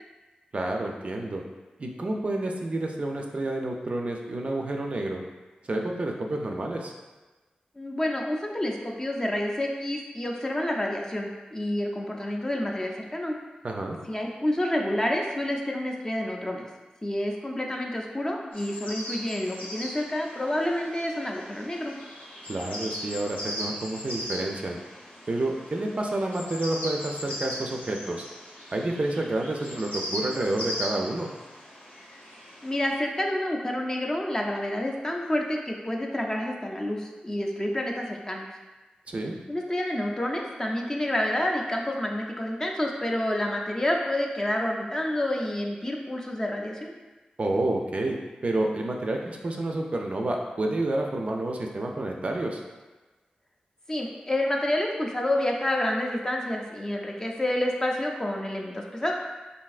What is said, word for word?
Claro, entiendo. ¿Y cómo pueden distinguir entre una estrella de neutrones y un agujero negro? ¿Se ve con telescopios normales? Mm, Bueno, usan telescopios de rayos X y observan la radiación y el comportamiento del material cercano. Ajá. Si hay pulsos regulares, suele ser una estrella de neutrones. Si es completamente oscuro y solo influye en lo que tiene cerca, probablemente es un agujero negro. Claro, sí, ahora sé mejor cómo se diferencian. Pero, ¿qué le pasa a la materia al estar cerca de estos objetos? ¿Hay diferencias grandes entre lo que ocurre alrededor de cada uno? Mira, cerca de un agujero negro, la gravedad es tan fuerte que puede tragarse hasta la luz y destruir planetas cercanos. Sí. Una estrella de neutrones también tiene gravedad y campos magnéticos intensos, pero la materia puede quedar orbitando y emitir pulsos de radiación. Oh, ok. Pero, ¿el material que expulsa una supernova puede ayudar a formar nuevos sistemas planetarios? Sí, el material expulsado viaja a grandes distancias y enriquece el espacio con elementos pesados.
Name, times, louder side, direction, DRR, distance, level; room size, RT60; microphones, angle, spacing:
voice 1, 0.5-1.4 1.8-5.2 5.7-6.9 13.6-14.0 22.5-24.8 25.3-28.3 28.7-31.3 39.1-39.4 47.4-48.2 48.4-52.6, right 2 dB, 45° right, 1 dB, 0.4 m, -29 dB
voice 2, 7.8-13.4 14.1-16.7 17.0-21.9 32.6-38.4 39.5-46.9 53.9-59.1, left 1 dB, 20° left, 0 dB, 0.4 m, -29 dB
sound 1, 18.5-32.9, equal, 70° left, 0.9 m, -38 dB
3.2 x 2.6 x 2.4 m, 1.2 s
wide cardioid pair, 65°, 3 cm